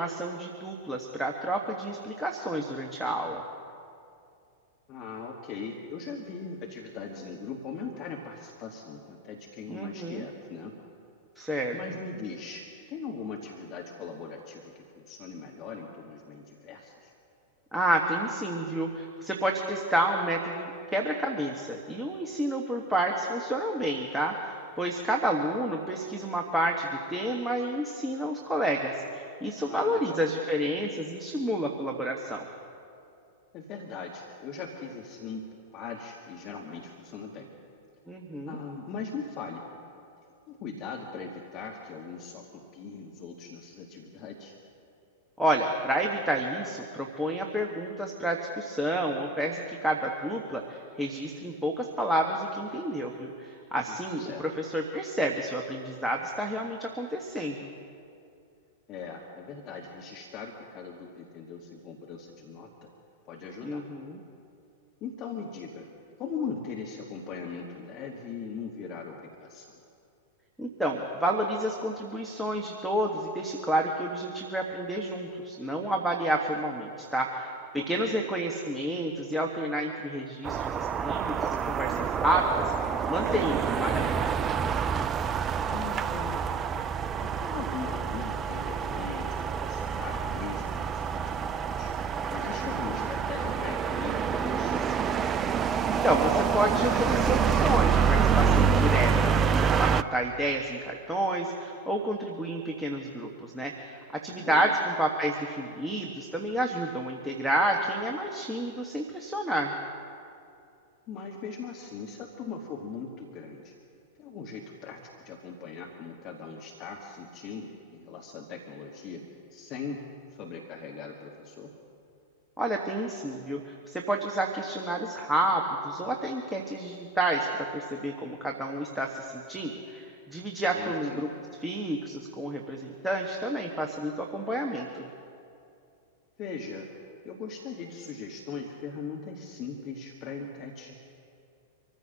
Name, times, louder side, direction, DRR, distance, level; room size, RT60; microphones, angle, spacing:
voice 1, 0.0-3.4 9.7-10.2 11.4-11.7 17.7-32.5 38.1-38.6 45.4-57.6 63.6-64.2 70.6-84.1 92.6-93.1 96.0-109.7 122.6-131.3 131.6-135.1, right 1 dB, 5° right, -1 dB, 1.6 m, -30 dB
voice 2, 4.9-10.7 11.7-17.1 29.6-30.2 33.5-35.4 35.7-37.5 38.4-39.6 40.5-44.5 53.9-54.5 58.9-62.9 63.2-63.9 65.0-65.9 66.2-69.8 77.7-78.2 85.6-86.8 87.3-91.9 92.3-95.1 104.3-104.7 111.1-113.8 114.2-119.2 119.5-120.0 120.3-121.7 130.7-131.3 136.4-136.9 137.2-140.9, left 5 dB, 40° left, 0 dB, 1.7 m, -40 dB
sound 1, 80.4-100.0, right 7 dB, 25° right, 0.5 m, -27 dB
26.0 x 14.5 x 3.0 m, 2.5 s
figure-of-eight pair, 100°, 0 cm